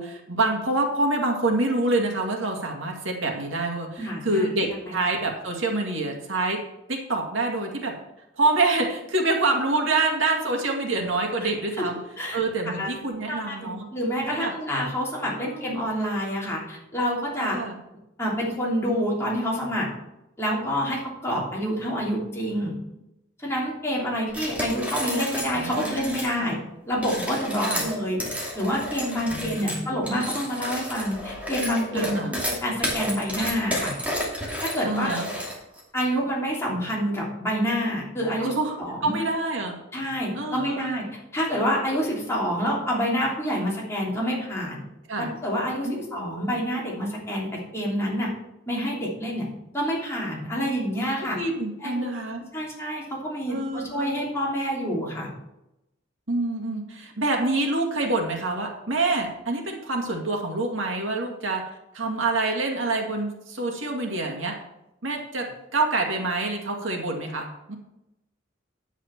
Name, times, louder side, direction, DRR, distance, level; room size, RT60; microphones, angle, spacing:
voice 1, 0.0-6.6 6.9-7.9 8.4-12.0 12.3-13.9 14.3-14.5 15.3-15.8 17.4-17.8 25.5-26.5 27.7-27.9 29.3-29.9 31.9-32.3 34.8-35.3 38.4-39.8 40.3-41.0 45.1-45.3 45.8-46.6 51.3-52.4 53.5-54.2 56.3-61.6 61.9-64.5 65.0-65.5 65.7-67.8, right 2 dB, 90° right, 1 dB, 2.1 m, -26 dB
voice 2, 4.0-4.5 4.9-5.0 11.4-11.5 11.8-11.9 12.2-12.4 12.8-12.9 13.3-17.6 18.2-19.9 20.4-22.7 23.4-26.6 26.9-28.2 28.5-33.9 34.6-35.2 35.9-39.1 39.9-41.0 41.3-44.8 45.2-48.3 48.7-49.5 49.7-51.4 51.8-52.1 52.5-55.3, equal, 15° left, -5 dB, 3.2 m, -27 dB
sound 1, 24.3-26.3 26.9-35.8, equal, 5° right, 2.6 m, -31 dB
10.0 x 8.2 x 4.5 m, 0.91 s
head